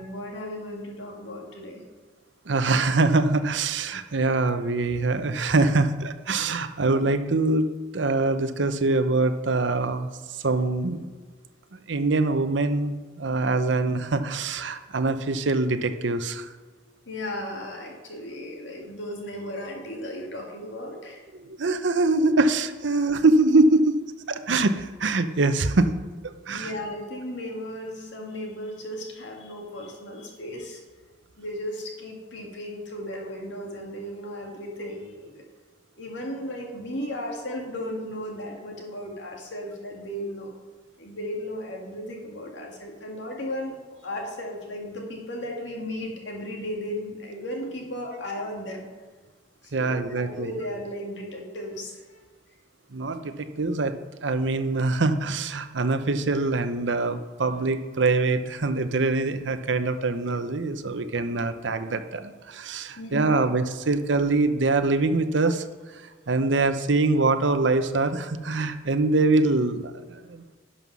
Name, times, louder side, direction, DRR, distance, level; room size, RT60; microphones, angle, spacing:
voice 1, 0.0-1.8 17.1-21.2 26.5-30.8 31.4-35.4 36.0-40.5 41.0-43.8 44.0-48.9 49.7-52.0 63.0-63.4, left 1 dB, 65° left, 0 dB, 2.2 m, -35 dB
voice 2, 2.5-10.1 10.4-11.0 11.9-16.5 21.4-24.0 24.3-25.9 26.2-26.7 49.7-50.5 52.9-53.9 54.2-65.6 66.3-70.6, right 3 dB, 70° right, 9 dB, 0.7 m, -24 dB
11.0 x 5.6 x 6.2 m, 1.4 s
head